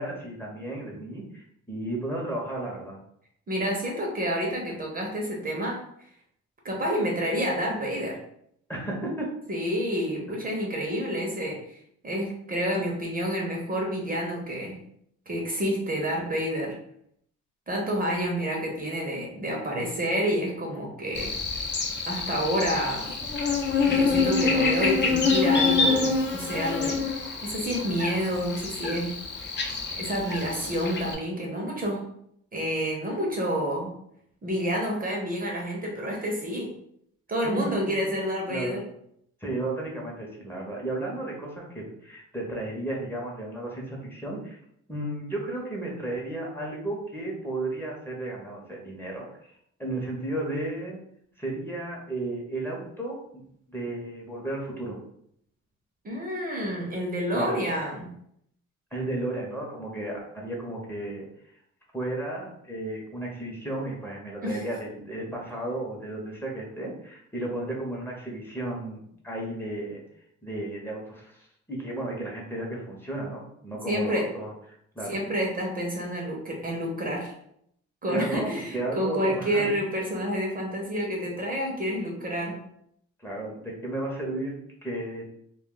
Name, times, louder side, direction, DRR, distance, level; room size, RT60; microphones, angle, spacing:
voice 1, 0.0-3.0 8.7-9.3 10.3-10.4 37.4-38.0 38.5-38.8 39.4-44.6 44.9-49.5 49.8-51.0 51.4-53.4 53.7-55.0 57.3-57.6 58.9-61.3 61.9-70.0 70.4-75.2 78.1-79.7 83.2-85.3, right 1 dB, 5° left, -3 dB, 0.8 m, -34 dB
voice 2, 3.5-5.8 6.6-8.2 9.5-11.6 12.0-14.8 15.3-16.8 17.7-21.3 22.1-23.1 23.9-29.2 30.0-32.0 32.5-33.9 34.4-36.7 37.3-38.8 56.0-58.1 64.4-64.6 73.9-74.3 75.1-77.3 78.0-82.6, equal, 30° right, -1 dB, 0.8 m, -29 dB
Buzz, 21.1-31.1, left 4 dB, 35° left, 0.7 m, -26 dB
2.3 x 2.3 x 3.7 m, 0.71 s
cardioid pair, 90°, 30 cm